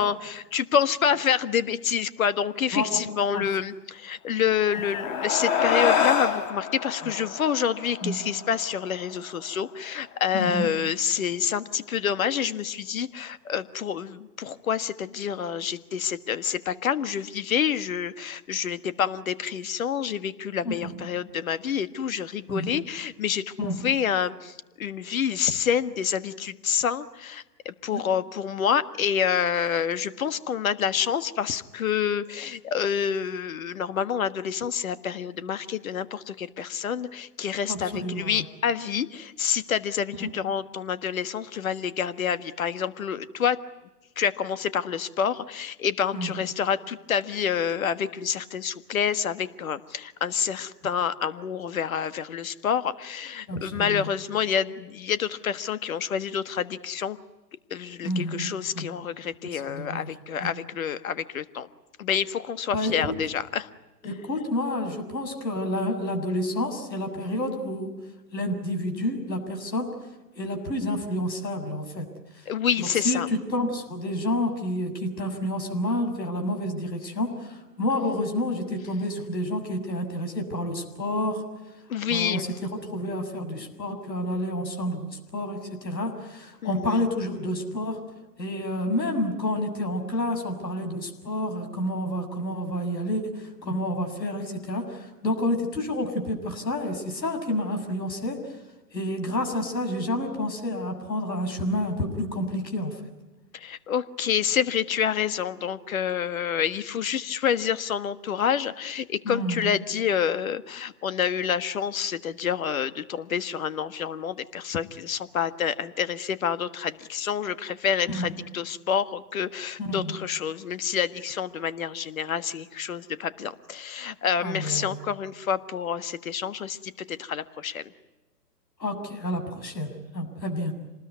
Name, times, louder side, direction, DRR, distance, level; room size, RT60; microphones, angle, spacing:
voice 1, 0.0-43.6 44.2-57.2 57.7-61.7 62.0-63.7 72.5-73.3 81.9-82.5 86.6-87.1 103.5-127.9, left 8 dB, 55° left, 14 dB, 1.6 m, -28 dB
sound 1, 4.5-9.3, left 7 dB, 30° left, 3.1 m, -27 dB
voice 2, 10.3-10.7 20.6-20.9 22.5-22.7 23.6-23.8 27.9-28.0 37.7-38.4 40.2-40.3 46.1-46.4 53.5-54.1 58.0-58.9 59.5-60.1 60.4-60.5 62.7-63.1 64.0-67.9 68.3-69.9 70.3-72.1 72.4-72.5 72.8-81.4 82.1-88.0 88.4-98.4 98.9-103.0 109.3-109.7 118.1-118.2 120.0-120.1 124.4-125.0 128.8-130.7, left 1 dB, 85° left, 5 dB, 7.2 m, -29 dB
26.5 x 20.0 x 9.5 m, 1.1 s
hypercardioid pair, 140°, 49 cm